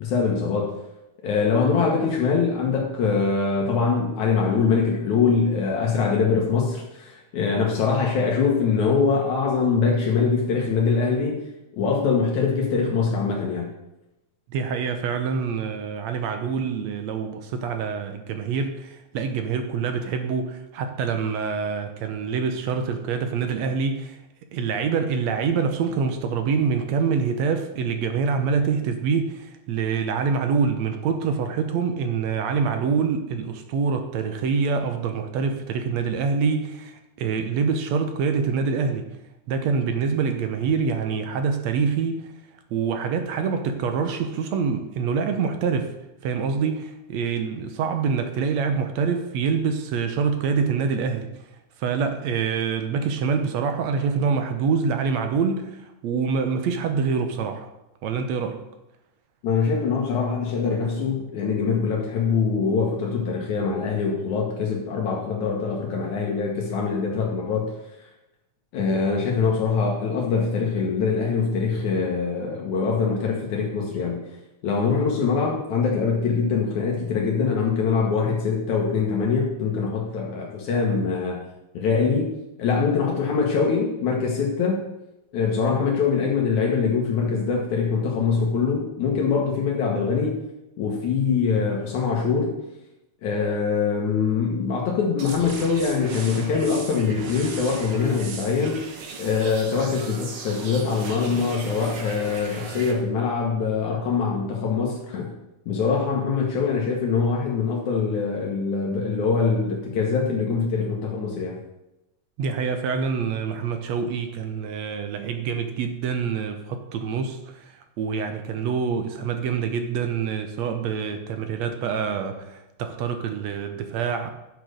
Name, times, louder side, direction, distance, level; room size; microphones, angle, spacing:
voice 1, 0.0-0.7 1.2-11.4 11.7-13.7 59.4-67.7 68.7-74.2 74.6-81.4 81.7-82.3 82.6-84.8 85.3-90.4 90.8-92.6 93.2-98.9 99.2-105.3 105.7-111.6, left 5 dB, 75° left, 2.7 m, -23 dB
voice 2, 14.5-24.2 24.5-39.1 39.5-42.3 42.7-45.9 46.2-51.3 51.8-57.7 58.0-58.6 112.4-124.3, right 5 dB, 70° right, 2.1 m, -25 dB
sound 1, 95.2-102.9, right 4 dB, 55° right, 2.0 m, -37 dB
10.5 x 6.6 x 6.6 m
omnidirectional pair, 3.4 m